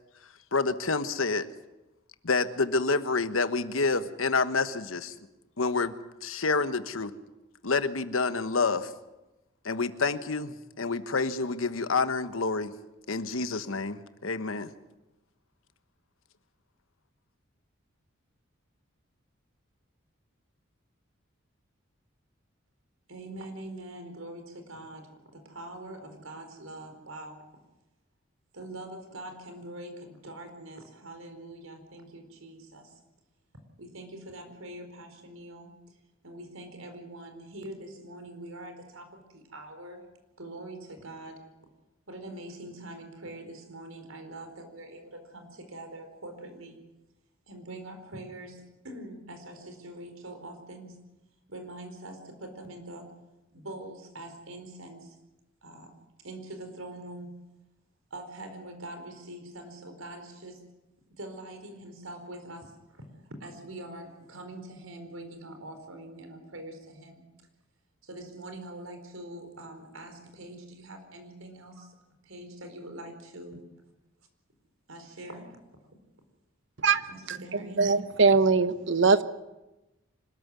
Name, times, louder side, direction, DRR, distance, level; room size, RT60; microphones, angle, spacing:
voice 1, 0.5-1.5 2.2-5.1 5.6-5.9 6.2-7.1 7.6-8.9 9.6-12.7 13.1-14.7, left 4 dB, 80° left, 11 dB, 1.3 m, -28 dB
voice 2, 23.1-27.4 28.5-33.0 33.8-36.0 36.2-40.0 40.4-41.4 42.1-46.8 47.5-51.0 51.5-53.1 53.5-55.2 55.6-55.9 56.2-57.3 58.1-60.6 61.1-67.2 68.0-71.9 72.2-73.6 74.9-75.9 77.0-77.9, right 1 dB, 85° right, 6 dB, 4.5 m, -44 dB
voice 3, 77.8-79.2, right 4 dB, 60° right, 13 dB, 1.0 m, -21 dB
25.5 x 14.0 x 9.5 m, 1.0 s
head